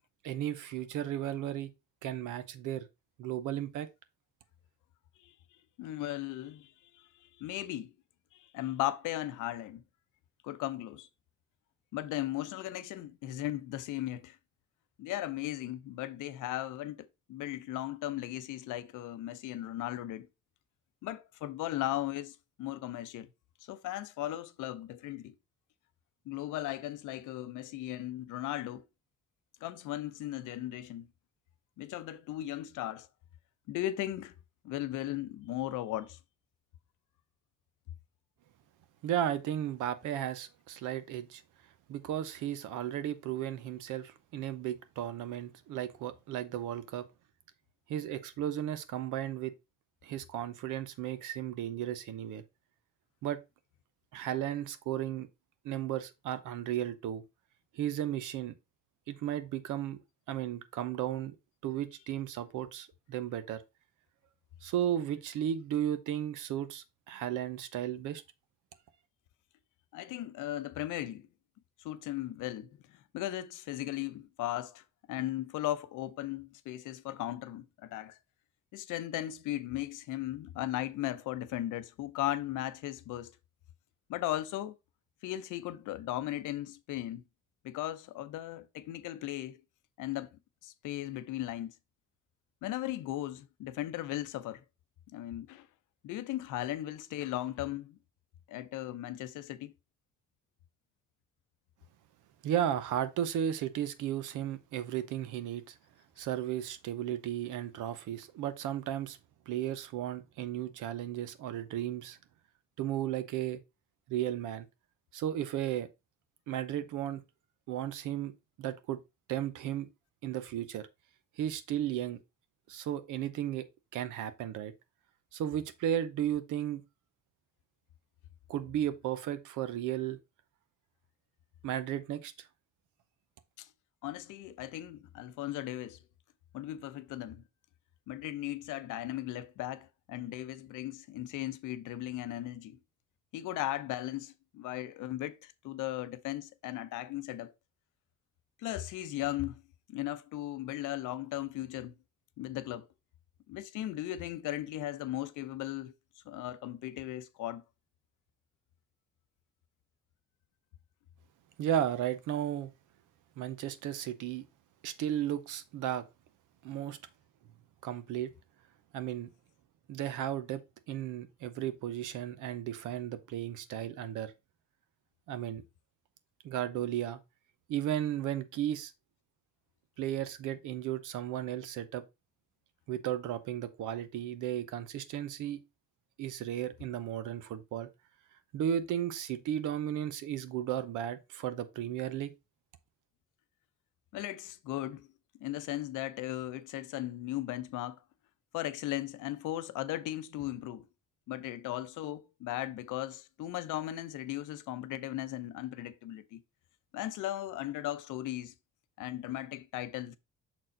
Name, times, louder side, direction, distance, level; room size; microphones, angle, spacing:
voice 1, 0.2-1.7 2.0-2.9 3.2-3.9 39.0-41.4 41.9-47.1 47.9-49.5 50.0-52.4 53.2-53.4 54.1-55.3 55.6-57.2 57.7-58.5 59.1-60.0 60.3-61.4 61.6-63.6 64.6-68.2 102.4-105.7 106.2-109.2 109.5-112.2 112.8-113.6 114.1-114.7 115.1-115.9 116.5-117.2 117.7-118.3 118.6-119.0 119.3-119.9 120.2-120.9 121.4-122.2 122.7-123.7 123.9-124.7 125.3-126.8 128.5-130.2 131.6-132.5 161.6-162.7 163.4-164.4 164.8-166.0 166.6-167.0 167.8-168.3 168.9-169.3 169.9-174.3 175.3-175.6 176.4-177.2 177.7-178.9 180.0-182.0 182.9-185.6 186.2-187.9 188.5-192.3, right 11 dB, 90° right, 0.8 m, -34 dB
voice 2, 5.8-7.9 8.3-9.8 10.4-11.1 11.9-14.4 15.0-20.3 21.0-23.3 23.6-25.3 26.3-28.8 29.6-31.1 31.8-33.1 33.7-34.3 34.6-36.2 69.9-71.3 71.8-78.2 78.7-83.3 84.1-84.8 85.2-87.2 87.6-89.6 90.0-91.7 92.6-94.6 95.1-95.7 96.0-98.0 98.5-99.7 133.6-133.7 134.0-136.0 136.5-137.4 138.1-142.8 143.3-147.5 148.6-149.6 149.9-151.9 152.4-152.9 153.5-155.9 156.3-157.6 194.1-195.1 195.4-198.0 198.5-200.9 201.3-206.4 206.9-208.5 209.0-210.2, left 14 dB, 90° left, 0.7 m, -37 dB
6.2 x 4.3 x 3.8 m
cardioid pair, 90°, 30 cm